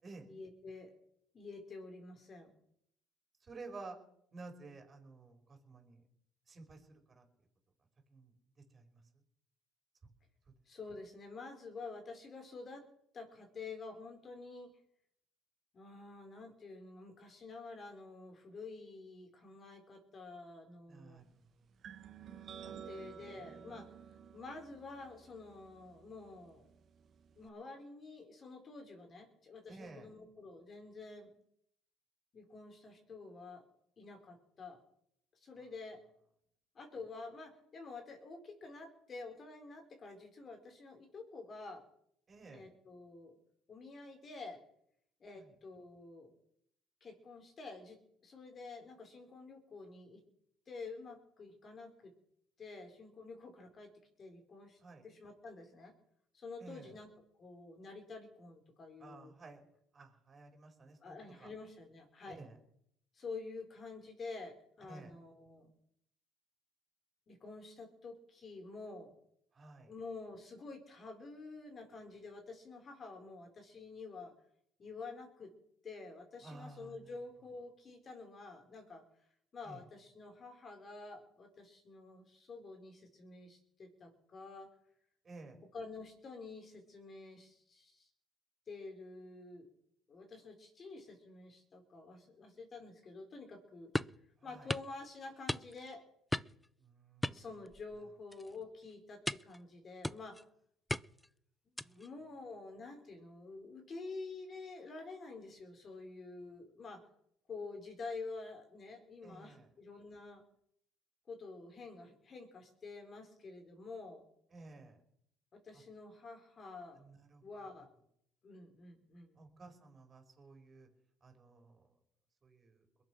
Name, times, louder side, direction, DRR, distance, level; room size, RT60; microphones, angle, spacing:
voice 1, 0.3-0.9 1.3-2.5 10.7-12.9 13.1-14.7 15.7-21.3 22.6-23.9 24.3-26.7 27.4-31.3 32.3-33.6 34.0-34.8 35.4-36.0 36.7-41.8 42.5-43.4 43.7-44.6 45.2-46.3 47.0-50.2 50.7-52.1 52.6-53.9 54.2-55.9 56.3-57.1 57.4-59.3 61.0-62.4 63.1-65.7 67.3-69.1 69.7-74.3 74.8-75.5 75.8-79.0 79.5-84.7 85.7-88.1 88.7-89.7 90.1-93.9 94.4-96.0 97.3-100.4 101.7-107.0 107.5-110.4 111.3-114.2 115.5-117.0 117.4-117.9 118.4-119.4, left 3 dB, 40° left, 4 dB, 4.8 m, -49 dB
voice 2, 3.4-4.0 4.3-6.0 6.5-7.2 8.1-8.3 8.7-9.0 20.9-21.7 23.3-23.9 29.7-30.1 42.3-42.7 45.4-45.5 54.8-55.0 56.6-56.9 59.0-59.6 59.9-61.5 62.3-62.6 64.9-65.2 69.5-69.9 76.4-77.1 79.6-79.8 85.2-85.6 94.4-94.7 96.8-97.5 101.9-102.0 109.2-109.7 114.5-115.0 116.9-117.4 119.4-120.9 121.2-121.9 122.4-122.9, right 3 dB, 30° right, 4 dB, 5.3 m, -53 dB
sound 1, 21.8-27.5, right 8 dB, 50° right, 1.2 m, -53 dB
sound 2, 93.9-94.2 94.7-94.9 95.5-95.9 96.3-96.7 97.2-98.0 98.3-98.6 99.3-99.6 100.0-100.4 100.9-101.3 101.8-102.1, left 1 dB, 5° left, 0.5 m, -37 dB
22.0 x 7.9 x 6.5 m, 0.71 s
supercardioid pair, 90°, 0 cm